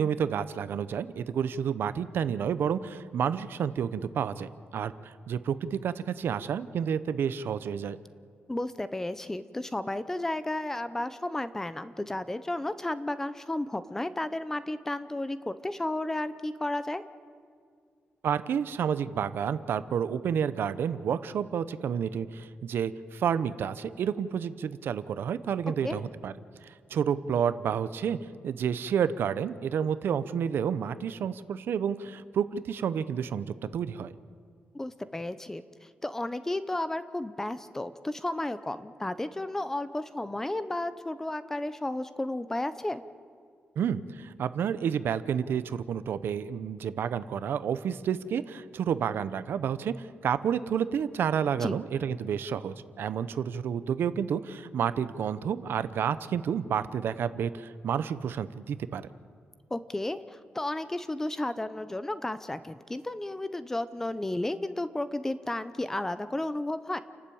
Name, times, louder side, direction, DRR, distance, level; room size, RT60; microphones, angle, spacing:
voice 1, 0.0-8.0 18.2-26.3 26.6-28.2 28.4-34.1 43.8-59.0, right 8 dB, 70° right, 14 dB, 0.8 m, -30 dB
voice 2, 8.5-17.0 25.8-26.0 34.7-43.0 51.6-51.8 59.7-67.0, left 1 dB, 10° left, 13 dB, 0.7 m, -33 dB
29.5 x 12.0 x 8.7 m, 2.1 s
wide cardioid pair, 175°, 4 cm